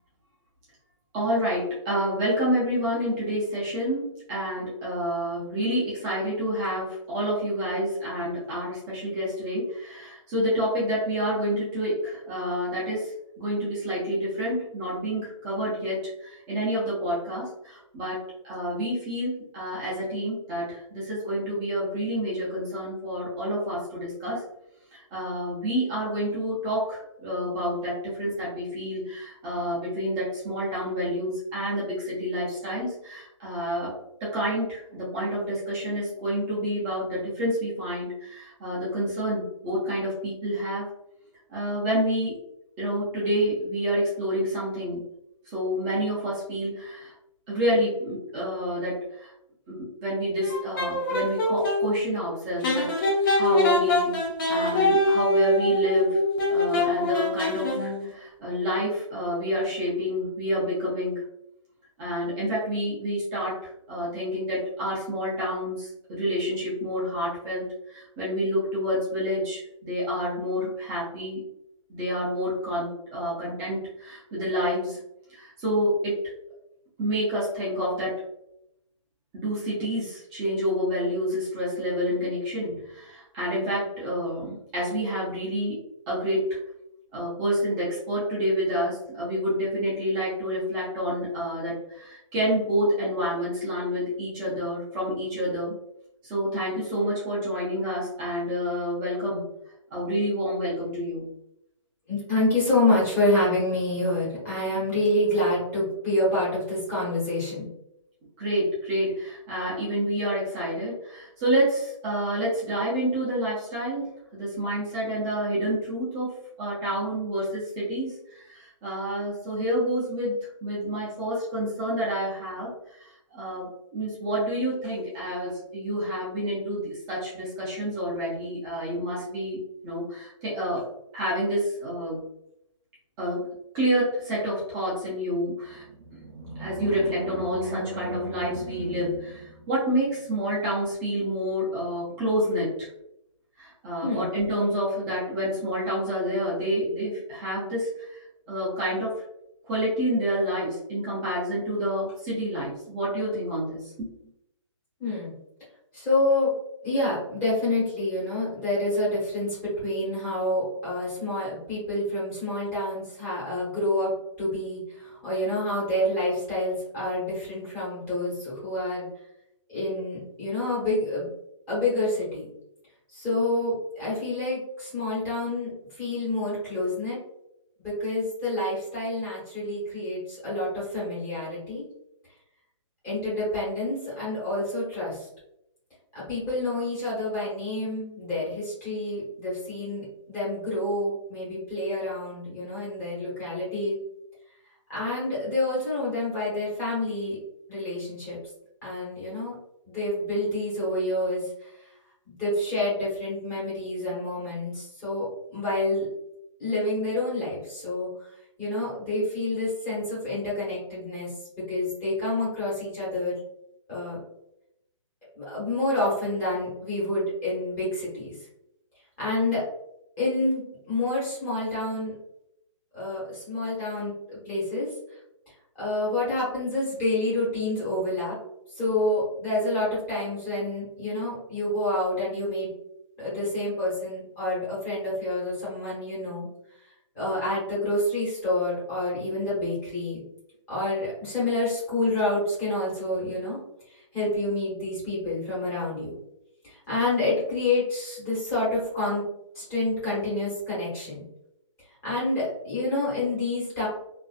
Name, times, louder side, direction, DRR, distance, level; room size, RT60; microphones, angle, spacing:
voice 1, 1.1-24.4 24.9-33.9 34.2-40.9 41.5-42.4 42.8-45.0 45.5-47.1 47.5-49.3 49.7-52.9 53.3-54.2 54.5-56.2 56.5-61.2 62.0-71.4 71.9-75.0 75.3-76.2 77.0-78.2 79.3-85.8 86.1-86.5 87.1-95.8 96.2-99.4 99.9-101.3 108.4-123.0 123.3-123.7 123.9-130.9 131.1-132.2 133.2-133.4 133.7-135.8 136.6-142.9 143.6-149.1 149.7-154.1, equal, 10° right, -7 dB, 0.4 m, -28 dB
sound 1, 50.4-51.8 52.6-58.1, left 2 dB, 40° left, 0.6 m, -24 dB
voice 2, 102.1-107.7 144.0-144.3 155.0-155.3 155.9-156.5 156.8-159.6 159.8-169.1 169.7-171.3 171.7-172.5 173.1-175.7 176.0-177.2 177.8-181.8 183.0-185.3 186.1-194.0 194.9-197.4 197.7-198.4 198.8-199.5 199.9-201.4 202.3-206.1 206.6-208.1 208.6-211.3 211.7-213.3 213.9-214.2 215.3-218.3 219.2-219.6 220.2-222.1 222.9-224.9 225.7-228.4 228.8-232.7 233.2-236.5 237.1-240.2 240.7-243.6 244.1-246.1 246.6-249.2 249.5-251.2 252.0-253.9, left 2 dB, 15° left, -9 dB, 1.1 m, -28 dB
Animal, 135.5-140.1, right 2 dB, 60° right, 0.6 m, -38 dB
2.4 x 2.4 x 2.3 m, 0.80 s
hypercardioid pair, 165°, 17 cm